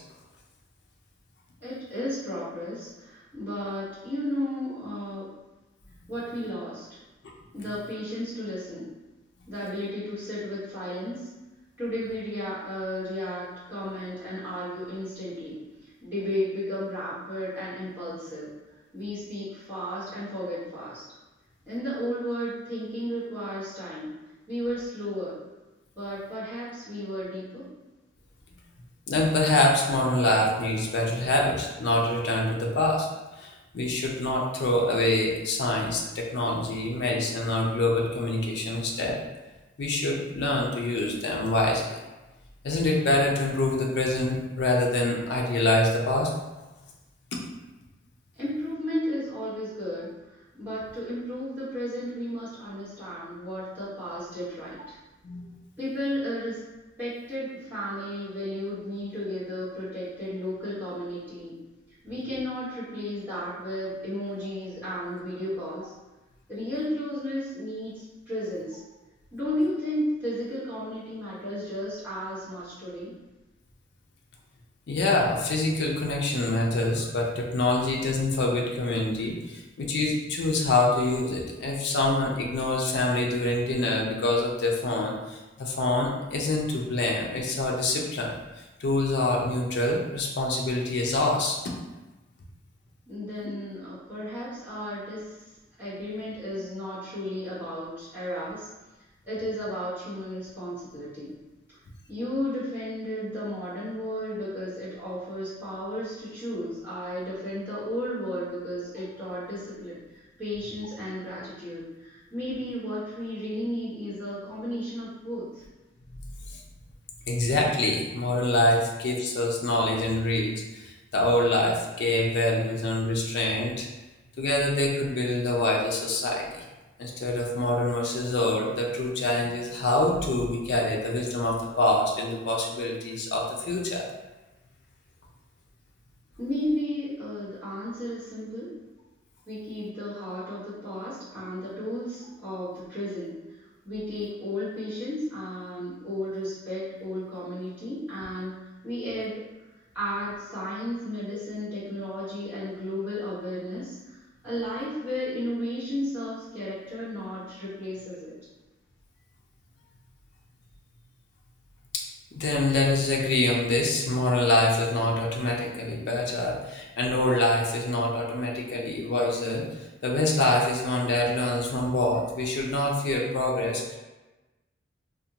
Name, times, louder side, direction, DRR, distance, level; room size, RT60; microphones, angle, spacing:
voice 1, 1.6-5.3 6.1-7.0 7.5-8.8 9.5-11.3 11.8-15.6 16.0-18.5 18.9-21.0 21.7-24.1 24.5-25.3 26.0-27.6 48.3-55.0 55.8-56.6 57.0-61.5 62.0-65.9 66.5-68.8 69.3-73.1 93.1-95.5 95.8-98.7 99.3-101.3 102.1-115.6 136.4-138.7 139.5-148.5 148.8-149.4 149.9-158.3, equal, 10° right, -13 dB, 1.2 m, -33 dB
voice 2, 29.1-33.1 33.3-39.2 39.8-42.0 42.6-46.3 47.3-47.4 55.2-55.6 74.9-88.4 88.8-91.7 116.5-116.6 117.3-123.9 124.4-126.6 127.0-134.1 161.9-162.0 162.3-169.6 170.0-174.0, left 2 dB, 65° left, -1 dB, 0.4 m, -25 dB
2.5 x 2.1 x 2.7 m, 1.1 s
head